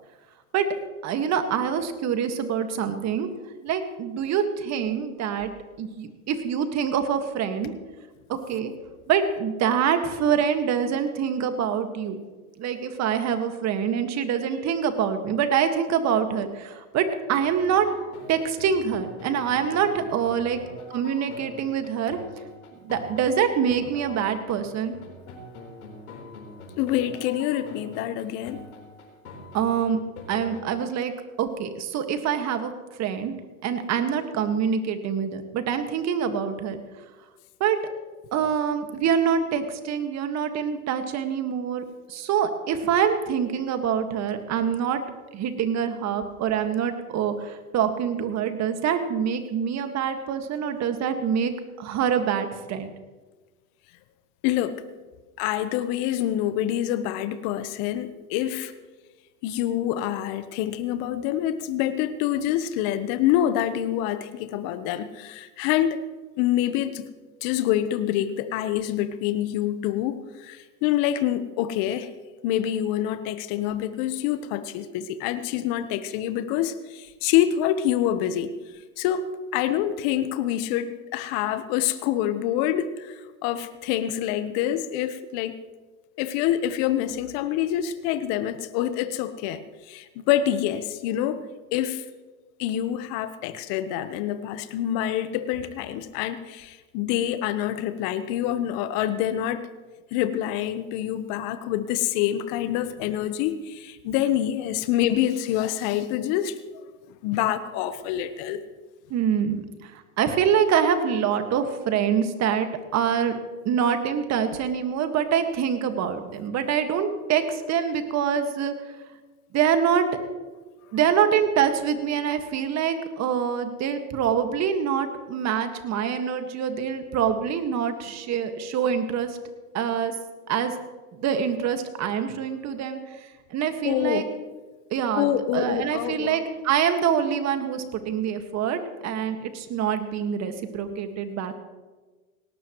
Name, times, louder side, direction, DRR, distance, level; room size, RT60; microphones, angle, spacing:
voice 1, 1.0-3.3 3.6-5.5 5.8-7.7 8.3-8.7 9.1-12.2 12.6-17.9 18.3-20.6 20.9-22.2 22.8-25.0 29.5-30.0 30.3-31.1 31.4-32.7 33.0-33.3 33.6-36.8 37.6-37.8 38.3-45.0 45.3-52.9 109.1-109.9 110.2-113.4 113.7-118.7 119.5-120.1 120.9-129.4 129.7-130.1 130.5-130.7 131.1-133.2 133.5-134.2 134.9-141.6, right 8 dB, 35° right, 8 dB, 1.8 m, -25 dB
sound 1, 17.4-30.6, left 2 dB, 75° left, 4.0 m, -44 dB
voice 2, 26.8-28.7 54.4-54.8 55.4-58.7 59.4-66.0 66.4-67.1 67.4-72.1 72.4-78.5 79.0-85.6 86.2-91.4 91.7-92.1 92.6-99.7 100.1-106.8 107.2-108.6 133.8-134.3 135.1-136.3, left 11 dB, 50° left, 11 dB, 1.1 m, -26 dB
18.5 x 18.0 x 3.1 m, 1.3 s
hypercardioid pair, 100°, 44 cm